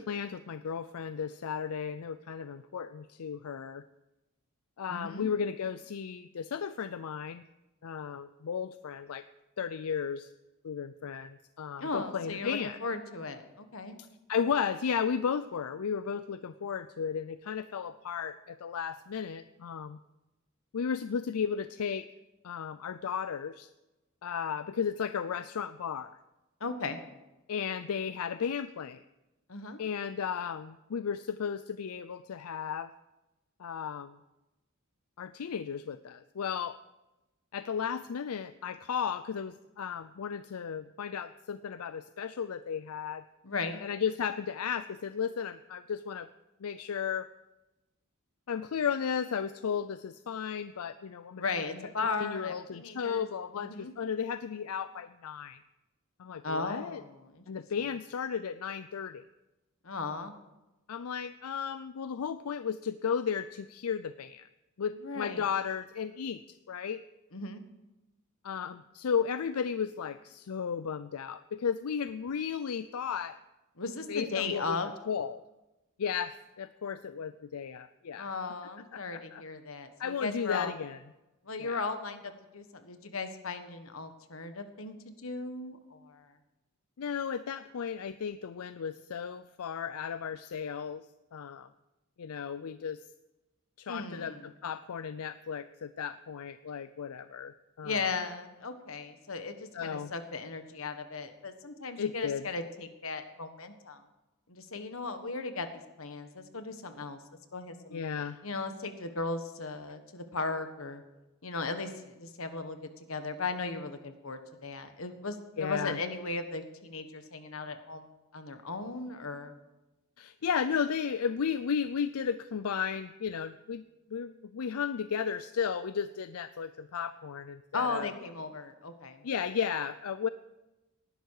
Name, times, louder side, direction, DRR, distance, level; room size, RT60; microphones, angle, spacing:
voice 1, 0.0-3.8 4.8-7.4 7.8-9.3 9.6-10.3 10.6-12.8 14.3-20.0 20.7-22.1 22.4-23.7 24.2-26.2 27.5-29.0 29.8-32.9 33.6-34.2 35.2-36.8 37.5-43.2 43.8-46.3 46.6-47.3 48.5-51.4 51.8-51.9 52.2-55.6 56.2-57.0 57.5-59.2 60.9-64.5 64.8-67.0 68.4-73.4 74.1-74.8 75.1-75.4 76.0-78.3 78.9-79.4 80.0-81.0 81.6-81.8 87.0-91.1 91.3-91.7 92.2-93.0 93.8-98.1 99.7-100.1 102.0-102.5 107.9-108.4 115.6-116.0 120.2-123.8 124.1-128.1 129.2-130.3, left 7 dB, 85° left, 13 dB, 0.5 m, -34 dB
voice 2, 4.9-5.3 11.8-14.0 26.6-27.0 29.5-29.8 43.4-43.8 51.3-53.2 53.6-53.9 56.4-57.4 59.8-60.3 64.9-65.4 67.3-67.6 73.8-74.9 78.2-80.7 81.4-86.3 93.9-94.5 97.8-104.0 104.5-107.2 107.5-108.0 108.4-111.0 111.4-118.1 118.3-119.5 127.7-129.2, left 3 dB, 65° left, 8 dB, 1.5 m, -37 dB
18.5 x 11.5 x 4.8 m, 1.0 s
head